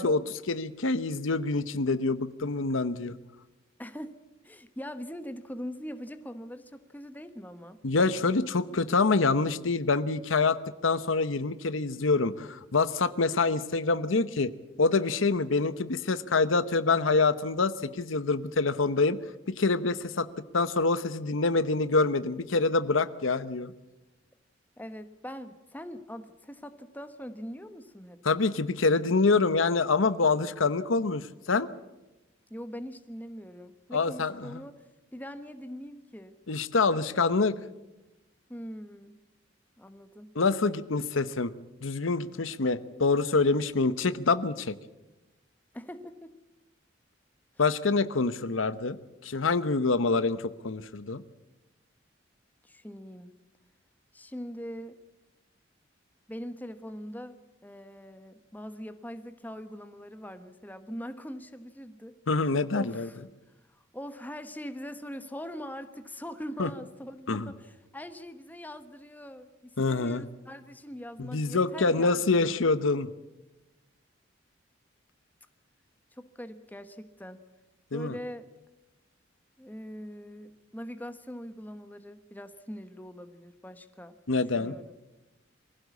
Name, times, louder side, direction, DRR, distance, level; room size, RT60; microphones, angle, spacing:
voice 1, 0.0-3.2 7.8-14.5 14.8-19.2 19.5-20.3 20.5-23.7 28.2-31.7 33.9-34.6 36.5-37.6 40.3-41.5 41.8-44.8 47.6-49.0 49.2-51.2 62.3-63.1 66.6-66.7 67.3-67.5 69.8-70.2 71.2-73.1 77.9-78.2 84.3-84.8, left 3 dB, 85° left, 14 dB, 0.9 m, -26 dB
voice 2, 3.8-4.1 4.4-7.8 24.8-28.2 32.5-36.4 38.5-39.2 39.8-40.4 45.7-46.3 52.6-53.3 54.1-55.0 56.3-63.2 63.7-72.5 76.1-77.4 77.9-78.5 79.6-84.2 84.6-84.9, equal, 10° left, 10 dB, 1.1 m, -42 dB
23.0 x 16.0 x 8.4 m, 1.0 s
head